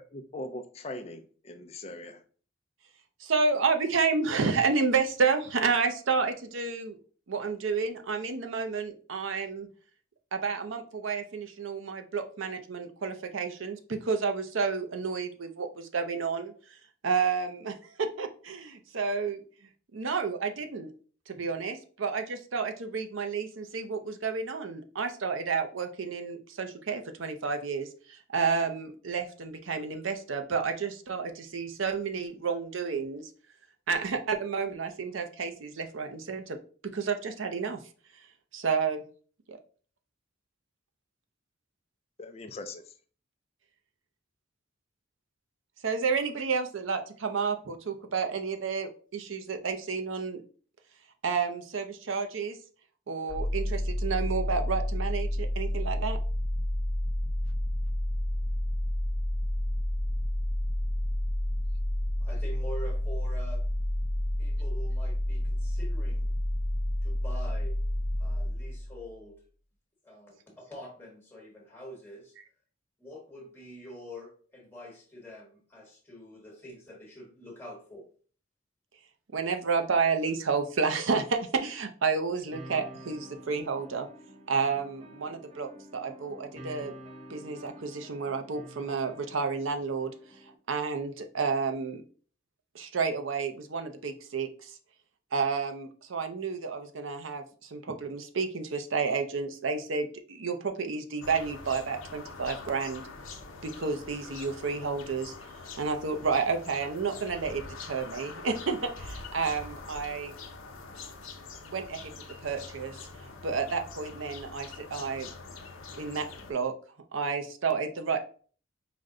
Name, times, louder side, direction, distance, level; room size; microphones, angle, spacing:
voice 1, 0.1-2.2 42.2-42.9, left 1 dB, 30° left, 0.4 m, -41 dB
voice 2, 3.2-7.0 7.3-9.7 10.3-16.5 17.0-19.4 19.9-20.9 21.3-33.3 33.9-36.6 36.9-37.8 38.5-39.0 39.5-39.6 45.8-50.4 51.2-52.6 53.1-56.2 79.3-84.1 84.5-87.0 87.3-90.1 90.7-92.0 92.7-94.8 95.3-103.0 103.6-105.3 105.8-110.3 111.7-112.1 112.4-113.0 113.4-115.3 116.0-116.7 117.1-118.2, right 5 dB, 75° right, 0.6 m, -30 dB
sound 1, 53.3-69.1, left 1 dB, 60° right, 1.1 m, -30 dB
voice 3, 62.2-63.6 64.4-66.3 67.0-67.7 68.2-69.4 70.0-72.3 73.0-78.1, equal, 10° left, 1.2 m, -45 dB
sound 2, 82.5-90.6, right 1 dB, 30° right, 0.6 m, -48 dB
sound 3, 101.2-116.5, left 4 dB, 85° left, 0.7 m, -44 dB
5.0 x 2.2 x 3.7 m
head